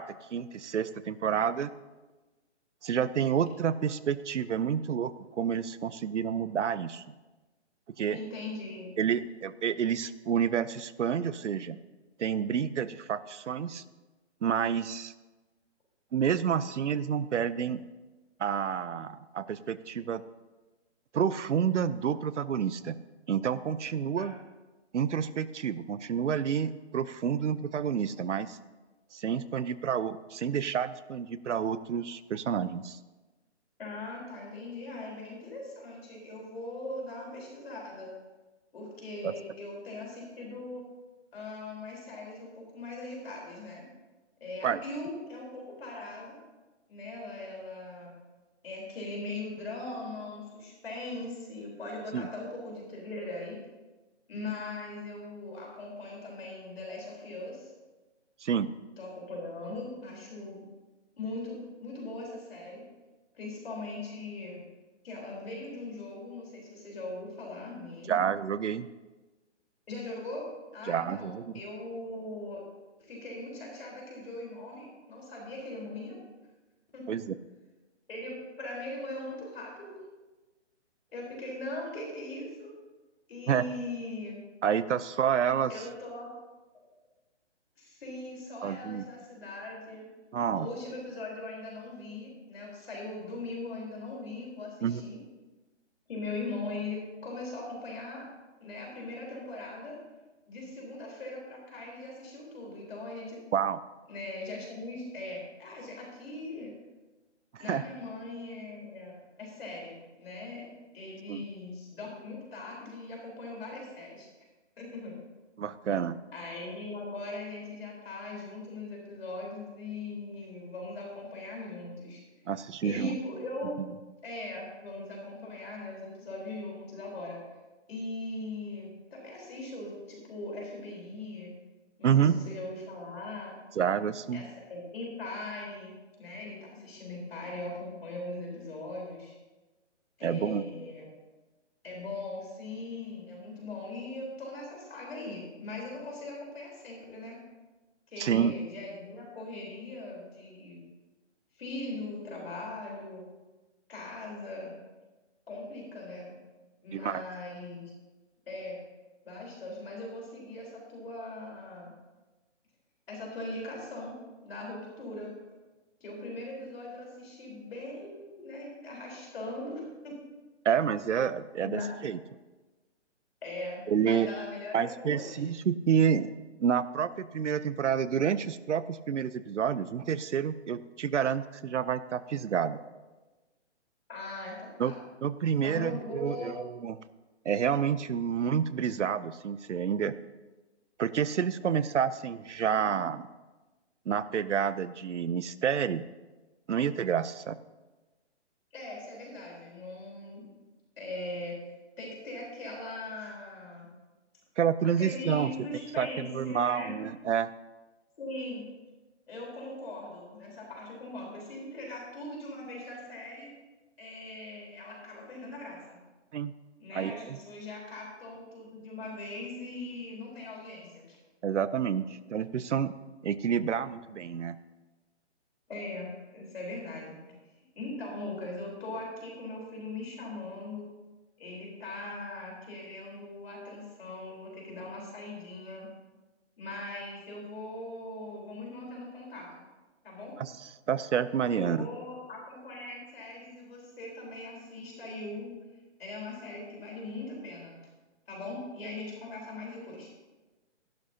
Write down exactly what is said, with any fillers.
quinta e sexta temporada, você já tem outra perspectiva. É muito louco como eles conseguiram mudar isso. Porque Entendi. Ele, eles, o universo expande, ou seja, tem briga de facções, mas mesmo assim eles não perdem a, a perspectiva profunda do protagonista. Então continua introspectivo, continua ali profundo no protagonista, mas sem expandir para sem deixar de expandir para outros personagens. Ah, tá, entendi. Ah, é bem interessante. Eu vou dar uma pesquisada, porque Bastante. eu tenho assistido uh, umas séries um pouco mais agitadas, né? É, a You é um pouco parada, né? Ela, ela é aquele meio drama, um suspense, pode botar Sim. até um pouco de thriller aí. Mas eu acompanho também The Last of Us. Sim. Tô acompanhando. Acho muito, muito boa essa série. Principalmente que ela veio de um jogo, não sei se você já ouviu falar nele. Já, joguei. Já jogou? Ah, já, então, já joguei. Eu fiquei muito chateada que o Joey morre. Não sabia que ele morria. Pois é. Ele, pra mim, ele morreu muito rápido. Eu fiquei, não, o que que é isso? E... É. Aí tá só elas. Eu tô... Sim, só ah, elas na cidade. Ah. O último episódio eu ainda não vi, né? O que saiu domingo eu ainda não vi, vou assistir. Uhum. E meu irmão, ele começou a acompanhar, né, a primeira temporada. De segunda-feira pra cá ele já assistiu tudo. Então a gente... Uau! Né, já estamos... É, aqui, na minha mãe é, é série, né? Eles dormem muito tarde e acompanham várias séries. Bacana. Aí agora a gente já tá junto nos episódios e vamos acompanhar juntos. Assistir e junto. Eu, é, vamos acompanhar, né, os episódios juntos agora. E também assisto, tipo, F B I, não uhum. sei se você já ouviu falar. Claro, assim. Empire, né? Ele tá assistindo Empire, eu acompanho alguns episódios. É, é bom. É bom, sim, é muito bom. E eu tô nessa saga aí, mas eu não consigo acompanhar sempre, né? Porque sim. Dia a dia, correria de filho, trabalho, casa, complica, né? Demais. Mas, é, bastante. Mas eu vou seguir essa tua, essa tua indicação da Ruptura. Que o primeiro episódio eu assisti bem, né, arrastando. É, mas é, é desse jeito. É, ele mais persiste que na própria primeira temporada, durante os próprios primeiros episódios, no terceiro, eu te garanto que você já vai estar fisgado. Ah, então tá. No, no primeiro, eu, eu, é realmente muito brisado, assim, você ainda... Porque se eles começassem já na pegada de mistério, não ia ter graça, sabe? É, isso é verdade. Não, é, tem que ter aquela... Aquela transição, você pensar que é normal, né? É. Sim, eu concordo. Nessa parte eu concordo. Porque se entregar tudo de uma vez da série, é, ela acaba perdendo a graça. Sim. Né? Aí... As pessoas já captam tudo de uma vez e não tem audiência. Exatamente. Então eles precisam equilibrar muito bem, né? É, isso é verdade. Então, Lucas, eu tô aqui com meu filho me chamando, ele tá querendo atenção, eu vou ter que dar uma saidinha, mas eu vou, vamos mantendo contato, tá bom? Tá, tá certo, Mariana. Eu vou acompanhar as séries e você também assista a You, é uma série que vale muito a pena, tá bom? E a gente conversa mais depois.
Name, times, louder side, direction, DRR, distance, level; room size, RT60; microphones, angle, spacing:
voice 1, 0.0-1.7 2.8-7.0 8.0-8.2 9.0-11.8 12.2-13.8 14.4-15.1 16.1-17.8 18.4-20.2 21.1-23.0 23.3-24.3 24.9-28.6 29.1-33.0 39.2-39.3 44.6-44.8 52.1-52.3 58.4-58.7 68.1-68.9 70.9-71.5 77.1-77.3 83.5-83.7 84.6-85.7 88.6-89.0 90.3-90.7 94.8-95.0 103.5-103.8 107.5-107.8 111.3-111.4 115.6-116.2 122.5-123.2 132.0-132.4 133.8-134.4 140.2-140.6 148.2-148.5 156.9-157.2 170.6-172.2 173.9-174.3 174.7-176.3 176.6-182.8 184.8-184.9 185.2-187.0 187.4-190.1 191.0-193.2 194.1-196.1 196.7-197.6 204.6-205.5 206.0-207.5 216.3-216.5 216.9-217.4 221.4-222.9 223.2-224.6 240.4-240.5 240.9-241.9, right 8 dB, 85° right, 15 dB, 0.7 m, -29 dB
voice 2, 8.1-8.9 24.2-24.3 33.8-38.1 38.7-40.8 41.3-43.8 44.4-46.4 46.9-48.1 48.6-53.6 54.3-57.7 59.0-60.7 61.2-62.8 63.3-64.6 65.0-68.2 69.9-70.4 70.7-72.6 73.0-76.2 76.9-77.0 78.1-80.0 81.1-82.7 83.3-84.4 85.7-86.3 87.8-90.1 90.5-95.2 96.1-98.3 98.6-99.9 100.5-103.4 104.1-106.7 107.6-110.7 110.9-114.3 114.8-115.2 116.3-122.2 122.8-123.8 124.2-127.4 127.9-131.5 132.0-133.5 134.3-135.9 136.2-139.3 140.2-141.1 141.8-147.4 148.1-150.8 151.6-153.2 153.9-154.8 155.5-156.3 156.8-157.9 158.5-158.8 159.2-161.9 163.1-164.1 164.4-165.3 166.0-170.1 171.6-171.9 173.4-175.5 184.1-185.0 185.4-186.5 198.7-200.5 201.0-201.6 202.0-203.9 205.0-207.0 208.2-208.6 209.3-213.5 214.0-216.0 216.8-221.2 225.7-227.2 227.8-230.8 231.4-235.9 236.6-239.5 240.0-240.3 241.5-245.5 246.0-247.7 248.3-250.1, left 2 dB, 55° left, -2 dB, 4.0 m, -40 dB
14.0 x 12.0 x 2.8 m, 1.2 s
hypercardioid pair, 165°, 35 cm